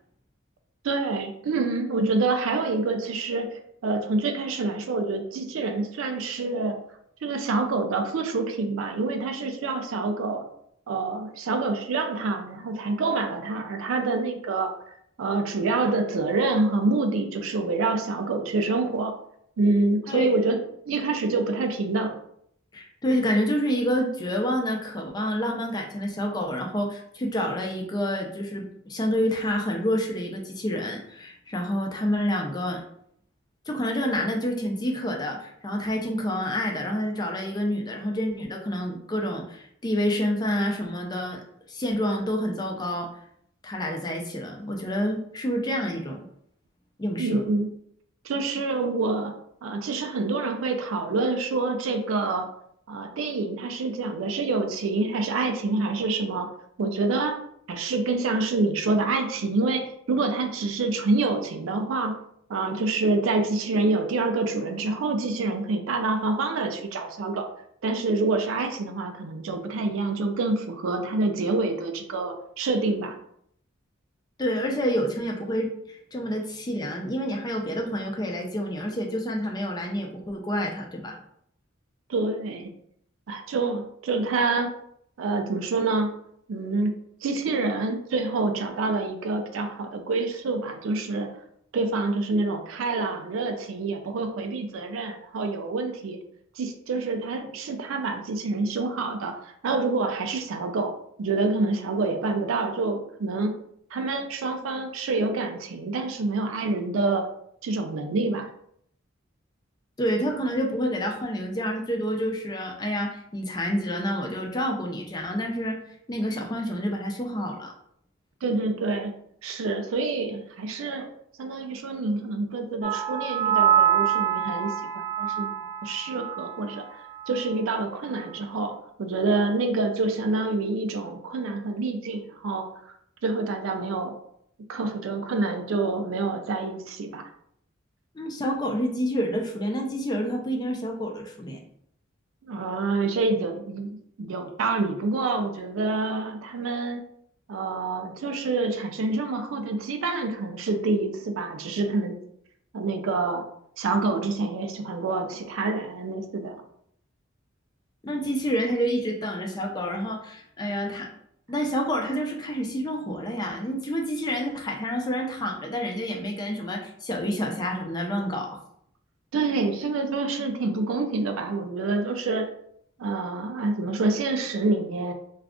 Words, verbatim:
对，嗯，我觉得还有一个，其实，呃，从最开始来说，我觉得机器人算是这个小狗的附属品吧，因为它是需要小狗，呃，小狗需要它，然后才购买了它，而它的那个呃主要的责任和目的就是围绕小狗去生活，嗯，所以我觉得一开始就不太平等。对，感觉就是一个绝望的、渴望浪漫感情的小狗，然后去找了一个就是相对于它很弱势的一个机器人，然后他们两个，就可能这个男的就挺饥渴的，然后他也挺渴望爱的，然后他就找了一个女的，然后这女的可能各种地位、身份啊什么的现状都很糟糕，他俩就在一起了。我觉得是不是这样一种映射？嗯，就是我呃，其实很多人会讨论说这个呃电影它是讲的是友情还是爱情还是什么？我觉得还是更像是你说的爱情，因为如果它只是纯友情的话，啊、就是在机器人有第二个主人之后，机器人可以大大方方的去找小狗。但是如果是爱情的话，可能就不太一样，就更符合它的结尾的这个设定吧。对，而且友情也不会这么的凄凉，因为你还有别的朋友可以来救你，而且就算他没有来，你也不会怪他，对吧？对，啊，就就他呃，怎么说呢？嗯，机器人最后找到了一个比较好的归宿吧，就是对方就是那种开朗、热情，也不会回避责任，然后有问题，机就是他是他把机器人修好的。然后如果还是小狗，我觉得可能小狗也办不到，就可能他们双方是有感情，但是没有爱人的这种能力吧。对，他可能就不会给他换零件儿，最多就是，哎呀，你残疾了，那我就照顾你这样。但是那个小浣熊就把它修好了。对对对，是，所以还是相当于说，你可能各自的初恋遇到的都是你很喜欢，但是你们不适合，或者就是遇到了困难之后，我觉得那个就相当于一种困难和逆境，然后最后大家没有克服这个困难，就没有在一起吧。嗯，小狗是机器人的初恋，但机器人它不一定是小狗的初恋。啊，这有有道理，不过我觉得他们呃，就是产生这么厚的羁绊，可能是第一次吧，只是可能呃那个小狗之前也喜欢过其他人类似的。那机器人它就一直等着小狗，然后，哎呀，它，那小狗它就是开始新生活了呀。你说机器人在海滩上虽然躺着，但人家也没跟什么小鱼小虾什么的乱搞。对，这个就是挺不公平的吧？我觉得就是，呃，啊，怎么说？现实里面，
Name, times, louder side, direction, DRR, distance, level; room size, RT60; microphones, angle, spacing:
voice 1, 0.8-6.7 7.2-10.5 10.9-14.7 15.2-19.2 19.6-20.6 20.9-22.2 47.2-47.7 48.2-49.3 49.6-52.5 52.9-56.5 56.8-57.4 57.7-62.2 62.5-67.5 67.8-73.2 82.1-82.7 83.3-84.7 85.2-86.1 86.5-86.9 87.2-91.3 91.7-96.2 96.6-100.9 101.2-103.5 103.9-107.3 107.6-108.5 118.4-119.1 119.4-121.1 121.4-126.8 127.3-132.9 133.2-134.1 134.7-137.3 142.4-147.0 147.5-152.1 152.7-153.4 153.8-156.6 169.3-172.5 173.0-175.1, right 3 dB, 80° right, 6 dB, 0.4 m, -27 dB
voice 2, 22.7-32.8 33.7-41.4 41.7-43.1 43.6-46.3 47.0-47.4 74.4-81.2 110.0-117.7 138.1-141.6 158.0-161.1 161.5-168.6, equal, 20° left, 2 dB, 0.5 m, -28 dB
sound 1, 122.8-126.9 127.1-127.4, right 9 dB, 35° right, 0.7 m, -25 dB
2.4 x 2.4 x 3.5 m, 0.70 s
head